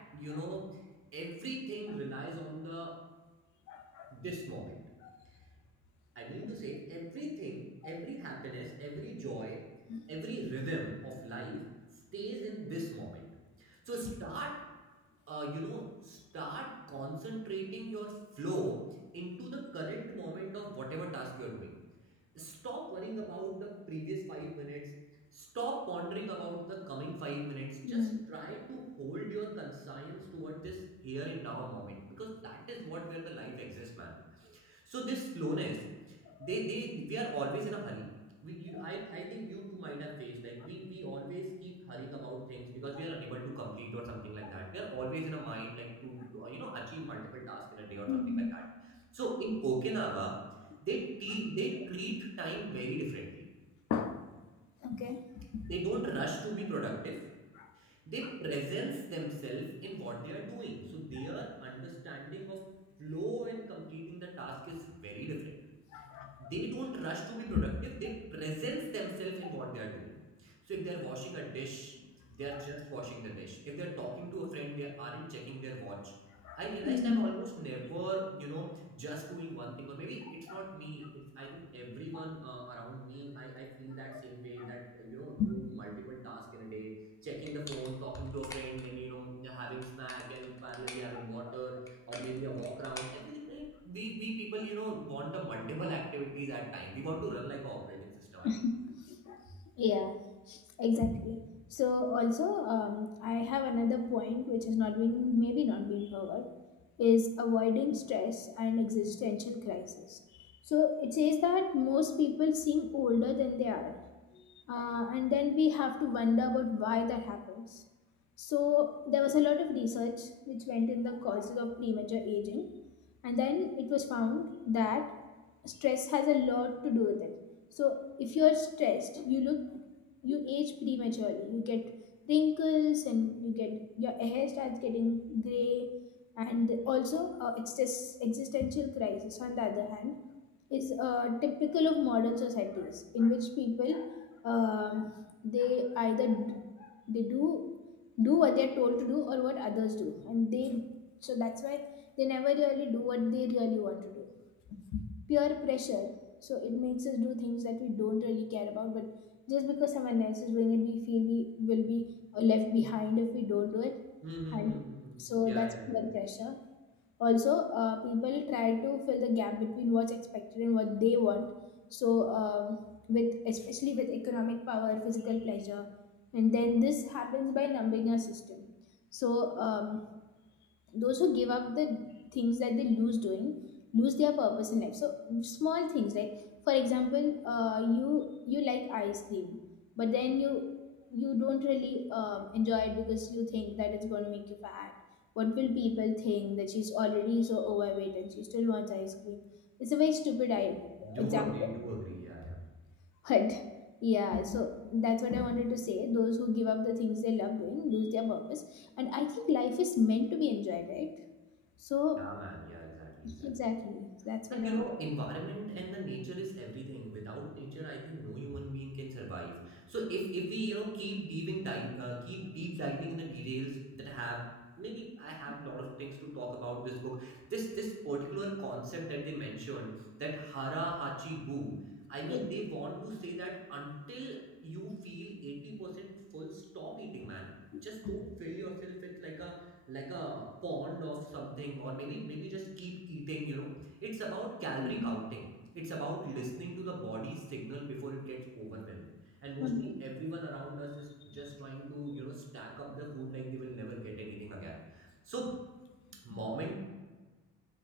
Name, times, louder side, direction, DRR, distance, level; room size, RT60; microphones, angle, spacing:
voice 1, 0.1-0.6 1.1-2.9 4.1-4.8 6.1-9.6 10.1-11.6 12.1-13.2 13.6-14.5 15.3-18.8 19.1-21.7 22.3-24.8 25.3-38.1 38.4-48.2 48.5-50.3 50.8-53.4 55.6-57.2 57.8-62.6 63.0-65.6 66.4-72.0 72.3-76.1 76.5-86.9 87.2-98.5 164.2-166.0 201.0-202.6 212.2-213.5 214.5-224.4 224.8-231.7 232.1-234.4 234.6-237.5 237.8-245.5 245.7-249.1 249.4-255.5 256.2-256.7, right 2 dB, 45° right, 0 dB, 1.1 m, -40 dB
voice 2, 3.7-4.2 5.0-5.1 9.9-10.0 27.8-28.2 36.3-36.5 38.7-38.9 48.1-48.5 53.9-54.2 54.8-55.3 55.5-55.6 57.6-57.7 65.9-66.5 67.5-67.6 72.5-72.6 76.4-77.3 80.5-80.6 81.4-81.5 82.1-82.2 84.1-84.2 84.6-84.7 85.4-85.5 91.5-91.6 98.4-99.4 99.8-100.2 100.5-101.4 101.7-106.5 107.0-114.0 114.7-117.8 118.4-122.7 123.2-125.2 125.6-127.4 127.8-129.8 130.2-131.9 132.3-135.9 136.4-140.2 140.7-144.2 144.4-145.1 145.4-147.6 148.2-150.8 151.2-151.9 152.2-154.3 154.9-155.0 155.3-156.1 156.5-159.1 159.5-164.0 164.5-164.8 165.2-166.6 167.2-171.5 171.9-172.8 173.1-175.9 176.3-178.7 179.1-180.0 180.9-183.6 183.9-186.3 186.7-189.6 190.0-190.7 191.1-194.9 195.4-199.4 199.8-201.5 203.2-203.6 204.0-211.1 211.8-212.3 213.2-214.8 232.3-232.5 237.7-237.8 244.8-245.1 249.6-249.8 256.3-256.4, left 7 dB, 75° left, 8 dB, 0.5 m, -31 dB
sound 1, 87.4-88.9 89.7-91.1 91.9-93.9, left 1 dB, 10° left, 0.6 m, -48 dB
5.0 x 3.2 x 2.4 m, 1.2 s
cardioid pair, 90°, 30 cm